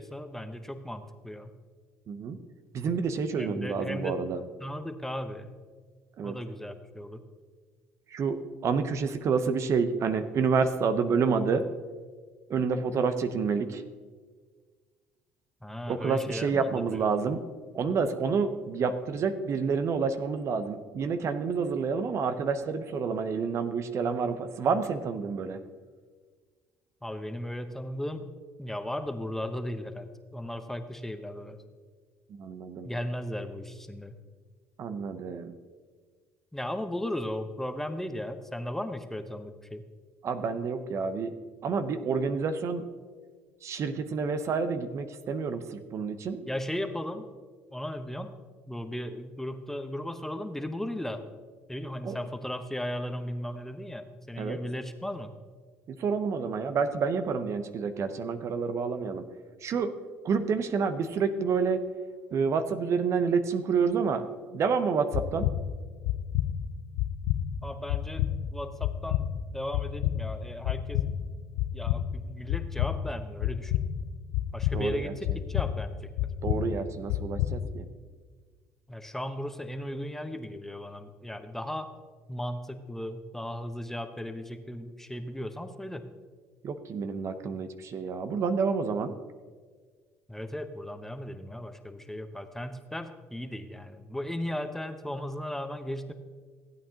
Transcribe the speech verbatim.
bence çok mantıklı ya. Hı hı. Bizim bir de şey çözmemiz lazım hem de bu arada. Tanıdık abi. Evet. O da güzel bir şey olur. Şu anı köşesi klası bir şey. Hani üniversite adı, bölüm adı. Önünde fotoğraf çekinmelik. Ha, o klas bir şey yapmamız lazım. Onu da onu yaptıracak birilerine ulaşmamız lazım. Yine kendimiz hazırlayalım ama arkadaşlara bir soralım. Hani elinden bu iş gelen var mı? Var mı senin tanıdığın böyle? Abi benim öyle tanıdığım ya var da buralarda değiller artık. Onlar farklı şehirlerdeler. Anladım. Gelmezler bu iş içinde. Anladım. Ya ama buluruz, o problem değil ya. Sende var mı hiç böyle tanıdık bir şey? Abi bende yok ya bir. Ama bir organizasyon şirketine vesaire de gitmek istemiyorum sırf bunun için. Ya şey yapalım. Ona ne diyorsun? Bu bir grupta gruba soralım. Biri bulur illa. Ne bileyim hani o. Sen fotoğrafçıyı ayarlarım bilmem ne dedin ya. Senin evet. gibi birileri çıkmaz mı? Bir soralım o zaman ya. Belki ben yaparım diyen çıkacak gerçi. Hemen karaları bağlamayalım. Şu grup demişken abi biz sürekli böyle e, WhatsApp üzerinden iletişim kuruyoruz ama devam mı WhatsApp'tan? Abi bence WhatsApp'tan devam edelim ya. E, herkes ya millet cevap vermiyor, öyle düşün. Başka Doğru bir yere gitsek hiç cevap vermeyecekler. Doğru gerçi, nasıl ulaşacağız ki? Yani şu an burası en uygun yer gibi geliyor bana. Yani daha mantıklı, daha hızlı cevap verebilecekleri bir şey biliyorsan söyle. Yok ki benim de aklımda hiçbir şey ya. Buradan devam o zaman. Evet evet buradan devam edelim ya. Başka bir şey yok. Alternatifler iyi değil yani. Bu en iyi alternatif olmasına rağmen geçtim.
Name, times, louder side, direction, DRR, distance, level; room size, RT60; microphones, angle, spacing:
voice 1, 0.0-1.5 3.4-4.1 4.6-5.5 6.2-7.2 15.6-17.1 27.0-28.3 28.6-31.6 32.8-34.1 36.5-39.8 46.4-47.3 47.7-48.3 48.7-51.2 51.7-55.3 67.6-71.1 71.7-73.8 74.5-76.3 78.9-81.9 82.3-86.1 90.3-96.1, left 1 dB, 5° left, 8 dB, 0.9 m, -36 dB
voice 2, 2.1-2.4 2.7-4.4 6.2-6.3 8.1-8.4 8.6-11.6 12.5-13.8 15.9-17.4 17.7-25.6 32.4-32.9 34.8-35.5 40.2-41.3 41.6-42.8 43.6-46.4 52.0-52.2 54.4-54.6 55.9-59.2 59.6-59.9 60.2-61.8 62.3-65.5 74.7-75.1 76.4-77.9 86.6-89.1, right 5 dB, 50° right, 9 dB, 0.7 m, -28 dB
sound 1, 65.1-77.8, left 11 dB, 70° left, 0.5 m, -31 dB
15.5 x 8.7 x 2.9 m, 1.5 s
hypercardioid pair, 65°, 6 cm